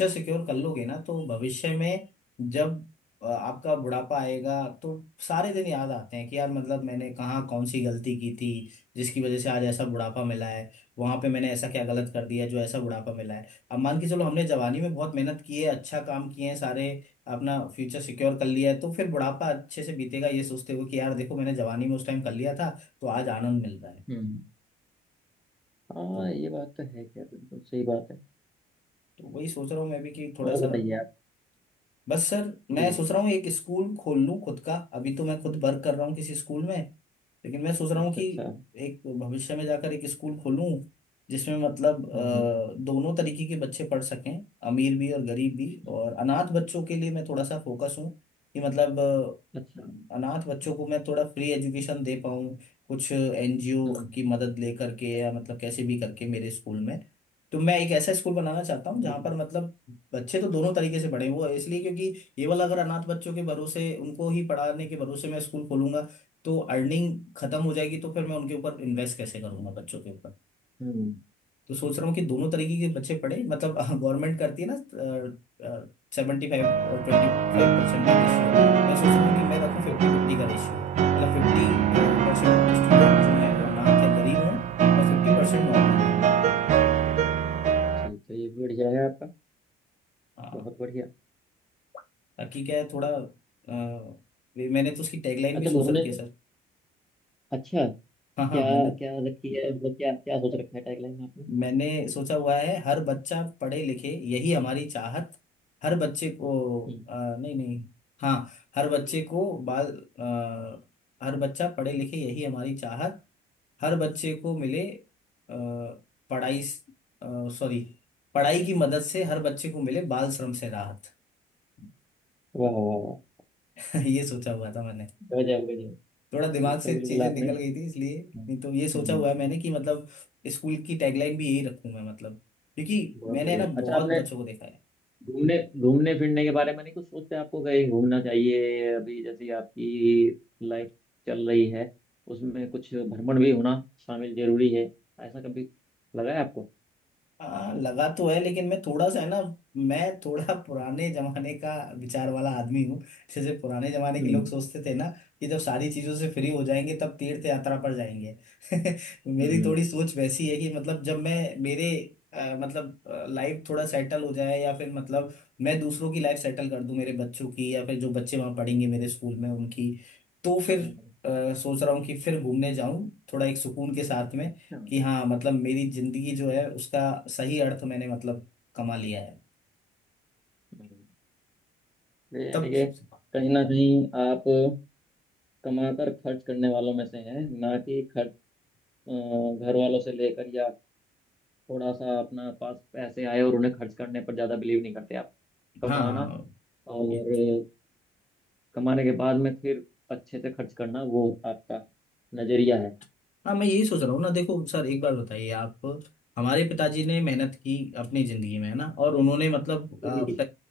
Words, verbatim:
Secure कर लोगे ना तो भविष्य में जब अ, आपका बुढ़ापा आएगा तो सारे दिन याद आते हैं कि यार मतलब मैंने कहाँ कौन सी गलती की थी जिसकी वजह से आज ऐसा बुढ़ापा मिला है। वहां पे मैंने ऐसा क्या गलत कर दिया जो ऐसा बुढ़ापा मिला है। अब मान के चलो हमने जवानी में बहुत मेहनत की है, अच्छा काम किए हैं सारे, अपना फ्यूचर सिक्योर कर लिया है, तो फिर बुढ़ापा अच्छे से बीतेगा ये सोचते हुए कि यार देखो मैंने जवानी में उस टाइम कर लिया था तो आज आनंद मिल रहा है। हम्म। हाँ, तो ये बात तो है, क्या बिल्कुल सही बात है। तो वही सोच रहा हूँ मैं भी कि थोड़ा और सा। बताइए आप। बस सर मैं सोच रहा हूँ एक स्कूल खोल लूँ खुद का। अभी तो मैं खुद वर्क कर रहा हूँ किसी स्कूल में, लेकिन मैं सोच रहा हूँ अच्छा कि अच्छा। एक भविष्य में जाकर एक स्कूल खोलूँ जिसमें मतलब हम्म हम्म। अ, दोनों तरीके के बच्चे पढ़ सकें, अमीर भी और गरीब भी। और अनाथ बच्चों के लिए मैं थोड़ा सा फोकस हूँ कि मतलब अच्छा। अ, अनाथ बच्चों को मैं थोड़ा फ्री एजुकेशन दे पाऊँ, कुछ एनजीओ हम्म की मदद ले करके या मतलब कैसे भी करके मेरे स्कूल में। तो मैं एक ऐसा स्कूल बनाना चाहता हूँ जहाँ पर मतलब बच्चे तो दोनों तरीके से पढ़े। वो इसलिए क्योंकि ये वाला अगर अनाथ बच्चों के भरोसे उनको ही पढ़ाने के भरोसे मैं स्कूल खोलूंगा तो अर्निंग खत्म हो जाएगी, तो फिर मैं उनके ऊपर इन्वेस्ट कैसे करूंगा बच्चों के ऊपर। हम्म। तो सोच रहा हूँ कि दोनों तरीके के बच्चे पढ़े, मतलब गवर्नमेंट करती है ना सेवेंटी फाइव और ट्वेंटी फाइव परसेंट का रेशियो। मैं सोच रहा हूँ कि मैं रखूँ फिफ्टी फिफ्टी का रेशियो, मतलब फिफ्टी परसेंट स्टूडेंट जो है वो अनाथ या गरीब हों और फिफ्टी परसेंट नॉर्मल हों। ठीक है, ये भी बढ़िया है आपका। हाँ, बहुत बढ़िया। ताकि क्या है थोड़ा अ, वे- मैंने तो उसकी टैगलाइन भी अच्छा, सोच घूमने। रखी है सर। अच्छा। हाँ हाँ क्या मैंने क्या रखी है, मतलब क्या क्या सोच रखा है टैगलाइन में आपने? मैंने सोचा हुआ है हर बच्चा पढ़े लिखे यही हमारी चाहत। हर बच्चे को हम्म। अ, नहीं नहीं, हाँ, हर बच्चे को बाल अ, हर बच्चा पढ़े लिखे यही हमारी चाहत। हर बच्चे को मिले अ, पढ़ाई, सॉरी, पढ़ाई की मदद से हर बच्चे को मिले बाल श्रम से राहत। वाह वाह वाह। ये सोचा हुआ था मैंने। गजब गजब। थोड़ा ये दिमाग तो से बिल्कुल चीजें आपने। निकल गई थी इसलिए, नहीं तो ये सोचा हुआ हम्म। है मैंने कि मतलब स्कूल की टैगलाइन भी यही रखूं मैं, मतलब क्योंकि बहुत मैंने ना बढ़िया। अच्छा, बहुत आपने बच्चों को देखा है। घूमने घूमने फिरने के बारे में नहीं कुछ सोचते? आपको कहीं घूमना चाहिए, अभी जैसी आपकी लाइफ चल रही है, उसमें कुछ भ्रमण भी होना शामिल जरूरी है, ऐसा कभी लगा है आपको? हाँ लगा तो है, लेकिन मैं थोड़ा सा है ना, मैं थोड़ा पुराने जमाने का विचार वाला आदमी हूँ। जैसे पुराने जमाने के लोग हम्म सोचते थे ना कि जब सारी चीजों से फ्री हो जाएंगे तब तीर्थ यात्रा पर जाएंगे। मेरी हम्म। थोड़ी सोच वैसी है कि मतलब जब मैं मेरे अ, मतलब लाइफ थोड़ा सेटल हो जाए या फिर मतलब मैं दूसरों की लाइफ सेटल कर दूं, मेरे बच्चों की या फिर जो बच्चे वहां पढ़ेंगे मेरे स्कूल में उनकी, तो फिर हम्म। अ, सोच रहा हूँ कि फिर घूमने जाऊं थोड़ा एक सुकून के साथ में अच्छा। कि हाँ मतलब मेरी जिंदगी जो है उसका सही अर्थ मैंने मतलब कमा लिया है। हम्म। ये यानी तब कि सोच कहीं ना कहीं आप कमाकर खर्च करने वालों में से हैं, ना कि खर्च अ, घर वालों से लेकर, या थोड़ा सा अपना पास पैसे आए और उन्हें खर्च करने पर ज्यादा बिलीव नहीं करते आप। कमाना हाँ ये और कमाने के बाद में फिर अच्छे से खर्च करना, वो आपका नजरिया है। हाँ मैं यही सोच रहा हूँ ना। देखो सर एक बार बताइए आप, हमारे पिताजी ने मेहनत की अपनी जिंदगी में है ना, और उन्होंने मतलब अ, बिल्कुल।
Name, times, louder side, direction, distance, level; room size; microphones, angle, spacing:
voice 1, 0.0-2.1 2.4-2.8 3.2-17.0 17.3-24.0 26.1-26.4 29.2-30.8 32.1-36.9 37.4-38.5 38.7-40.9 41.3-48.1 48.5-49.4 49.8-52.6 52.9-57.0 57.5-66.2 66.4-70.2 71.7-78.6 78.9-80.9 81.2-84.7 85.0-86.2 90.4-90.6 92.4-93.3 93.7-94.2 94.6-96.2 98.4-98.9 101.5-105.3 105.8-107.9 108.2-110.8 111.2-113.2 113.8-115.0 115.5-116.0 116.3-116.8 117.2-117.9 118.3-121.0 123.8-125.1 126.3-132.4 132.8-134.8 147.4-170.2 170.4-171.0 171.2-174.6 174.9-178.4 178.7-179.4 182.5-182.7 195.9-196.4 197.1-197.2 203.4-206.0 206.4-210.4, left 4 dB, 45° left, 1.0 m, -29 dB
voice 2, 24.1-24.4 25.9-28.2 30.4-31.0 32.8-33.0 38.4-38.6 42.1-42.5 45.9-46.0 49.7-49.9 53.8-54.1 59.0-59.1 70.8-71.2 81.9-82.2 86.0-86.3 88.0-89.3 90.5-91.1 95.5-96.2 97.5-97.9 98.5-101.5 106.9-107.0 122.5-123.2 125.3-125.9 126.6-127.5 128.3-128.6 128.9-129.2 133.2-134.2 135.2-140.3 140.6-140.9 141.3-141.9 142.3-143.8 144.1-144.9 145.2-145.7 146.1-146.6 154.2-154.5 159.4-159.7 170.8-170.9 174.7-174.9 180.8-180.9 182.3-182.9 183.3-184.8 185.6-188.3 189.1-190.7 191.7-195.2 195.8-196.3 196.9-197.6 198.7-199.8 200.1-201.8 202.3-202.9 210.1-210.4, left 1 dB, ahead, 0.7 m, -27 dB
sound 1, 76.6-88.1, right 8 dB, 45° right, 0.4 m, -21 dB
4.9 x 2.1 x 3.1 m
cardioid pair, 110°, 17 cm